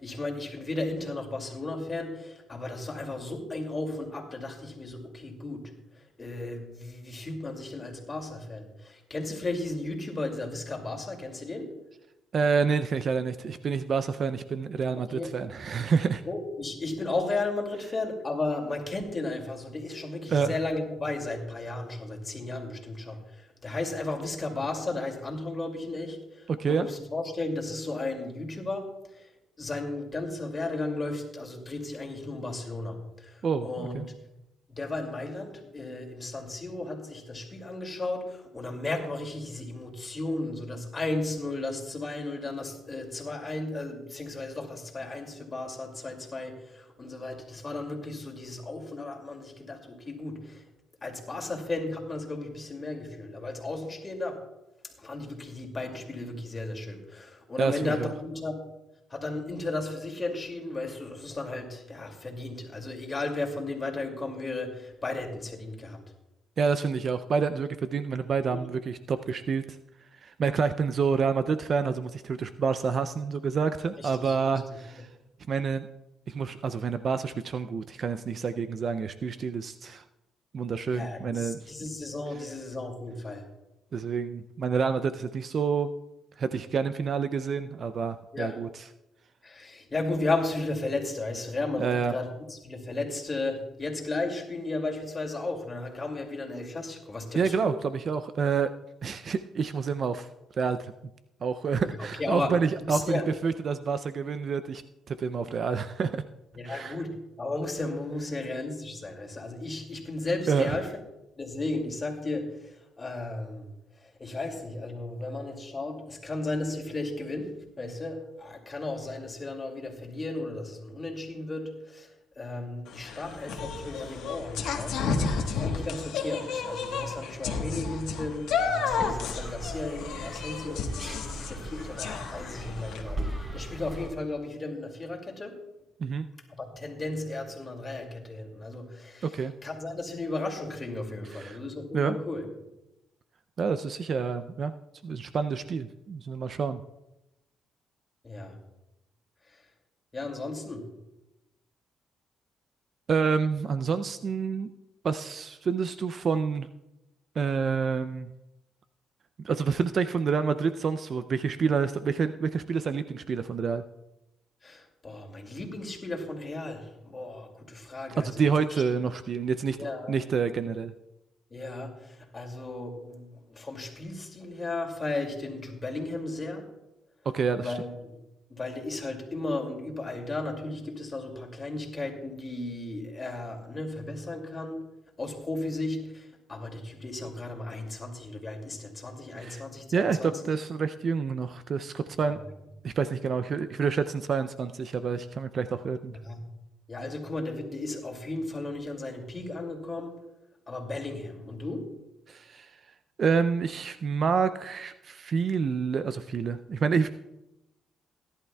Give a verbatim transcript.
Ich meine, ich bin weder Inter noch Barcelona-Fan, aber das war einfach so ein Auf und Ab. Da dachte ich mir so, okay, gut. Äh, wie, wie fühlt man sich denn als Barca-Fan? Kennst du vielleicht diesen YouTuber, dieser Visca Barca? Kennst du den? Äh, nee, den kenne ich leider nicht. Ich bin nicht Barca-Fan, ich bin Real Madrid-Fan. Oh, ich, ich bin auch Real Madrid-Fan, aber man kennt den einfach so. Der ist schon wirklich ja. sehr lange dabei, seit ein paar Jahren schon, seit zehn Jahren bestimmt schon. Der heißt einfach Visca Barca, der heißt Anton, glaube ich, in echt. Okay. Man muss sich vorstellen, das ist so ein YouTuber. Sein ganzer Werdegang läuft, also dreht sich eigentlich nur um Barcelona. Oh, okay. Und der war in Mailand, äh, im San Siro, hat sich das Spiel angeschaut und dann merkt man richtig diese Emotionen, so das eins null, das zwei null, dann das äh, zwei eins, äh, beziehungsweise doch das zwei eins für Barca, zwei zwei und so weiter. Das war dann wirklich so dieses Auf und Ab, da hat man sich gedacht, okay, gut, als Barca-Fan hat man das, glaube ich, ein bisschen mehr gefühlt, aber als Außenstehender fand ich wirklich die beiden Spiele wirklich sehr, sehr schön. Und ja, am Ende hat dann Inter, hat dann Inter das für sich entschieden, weißt du, das ist dann halt, ja, verdient. Also egal, wer von denen weitergekommen wäre, beide hätten es verdient gehabt. Ja, das finde ich auch. Beide hätten es wirklich verdient. Meine beide haben wirklich top gespielt. Ich meine, klar, ich bin so Real Madrid-Fan, also muss ich theoretisch Barca hassen, so gesagt. Richtig, aber richtig. Ich meine, ich muss, also wenn der Barca spielt schon gut. Ich kann jetzt nichts dagegen sagen, der Spielstil ist wunderschön. Ja, meine, diese Saison, diese Saison auf jeden Fall. Deswegen, meine Real Madrid ist jetzt nicht so, hätte ich gerne im Finale gesehen, aber ja, ja gut. Ja gut, wir haben zu viele Verletzte, weißt du, Real Madrid ja, ja. hat zu viele Verletzte. Jetzt gleich spielen die ja beispielsweise auch. Und dann haben wir ja wieder ein El Clasico. Was ja, genau, glaube ich auch. Äh, ich muss immer auf Real tippen. Auch, äh, okay, auch wenn ich, auch wenn ja, ich befürchte, dass Barca gewinnen wird, ich tippe immer auf Real. Ja gut, aber man muss ja, man muss ja realistisch sein, weißt du. Also ich, ich bin selbst ja. Real-Fan, deswegen, ich sag dir, ähm, ich weiß nicht, also wenn man jetzt schaut, es kann sein, dass wir vielleicht gewinnen, weißt du, kann auch sein, dass wir dann auch wieder verlieren oder dass es ein Unentschieden wird. Ähm, die Startelf, glaube ich, will man nicht auch. Das ist eigentlich ganz okay. Also du hast dann Tchouaméni hinten, du hast dann Garcia hinten, Asensio, das ist der vierte oder einzige. Der spielt auf jeden Fall, glaube ich, wieder mit einer Viererkette. Mhm. Aber Tendenz eher zu einer Dreierkette hinten. Also okay. Kann sein, dass wir eine Überraschung kriegen auf jeden Fall. Also das ist auch ja. cool. Ja, das ist sicher ja, ein spannendes Spiel. Müssen wir mal schauen. Ja. Ja, ansonsten. Ähm, ansonsten, was findest du von, ähm, also was findest du eigentlich von Real Madrid sonst so? Welche Spieler ist, welcher, welcher Spieler ist dein Lieblingsspieler von Real? Boah, mein Lieblingsspieler von Real? Boah, gute Frage. Also, also die heute noch spielen, jetzt nicht, ja. nicht äh, generell. Ja, also vom Spielstil her feiere ich den Jude Bellingham sehr. Okay, ja, das weil, stimmt. Weil der ist halt immer und überall da. Natürlich gibt es da so ein paar Kleinigkeiten, die er ne, verbessern kann, aus Profisicht. Aber der Typ, der ist ja auch gerade mal einundzwanzig, oder wie alt ist der? zwanzig, einundzwanzig, zweiundzwanzig? Ja, ich glaube, der ist recht jung noch. Das ist, glaube zwei, ich weiß nicht genau, ich, ich würde schätzen zweiundzwanzig, aber ich kann mir vielleicht auch irren. Ja, also guck mal, der, der ist auf jeden Fall noch nicht an seinem Peak angekommen, aber Bellingham. Und du? Ähm, ich mag viele, also viele. Ich meine, ich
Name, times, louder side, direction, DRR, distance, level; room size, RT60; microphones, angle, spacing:
voice 1, 0.0-11.7 15.1-15.3 16.2-29.3 29.6-34.1 34.7-50.6 51.0-54.4 54.8-58.6 59.1-66.0 68.5-68.6 74.0-74.6 80.9-83.4 88.3-88.6 89.4-97.7 101.8-103.3 106.5-110.9 111.4-113.7 114.0-125.0 125.4-133.2 133.5-135.6 136.5-139.4 139.6-142.4 148.2-148.6 149.5-149.6 150.1-150.9 164.6-168.4 168.7-168.8 169.7-170.1 171.5-176.7 177.5-178.2 178.5-184.8 185.2-190.5 192.3-192.4 196.1-196.5 196.9-200.2 200.7-201.9, left 2 dB, 30° left, 1 dB, 2.4 m, -35 dB
voice 2, 12.3-16.2 20.3-20.5 26.5-26.9 33.4-34.1 57.6-58.1 66.6-69.6 70.2-74.6 75.5-75.9 76.3-80.0 80.5-81.6 83.9-85.9 86.4-88.8 91.8-92.1 97.4-97.7 98.1-98.7 99.0-100.3 100.6-100.9 101.4-104.8 105.1-106.2 106.7-107.0 110.5-110.8 136.0-136.3 139.2-139.5 141.3-141.6 141.9-142.2 143.6-144.7 145.0-146.8 153.1-154.7 155.0-156.7 157.4-158.3 159.4-163.8 168.2-169.8 170.1-170.9 177.3-177.7 189.4-189.6 189.9-192.4 192.8-196.1 202.3-202.7 203.2-207.1, right 5 dB, 50° right, 11 dB, 0.4 m, -28 dB
sound 1, 122.9-133.0, left 5 dB, 85° left, 1.2 m, -32 dB
sound 2, 128.9-134.1, right 1 dB, 20° right, 3.4 m, -38 dB
17.5 x 11.0 x 2.3 m, 0.93 s
cardioid pair, 90°, 0 cm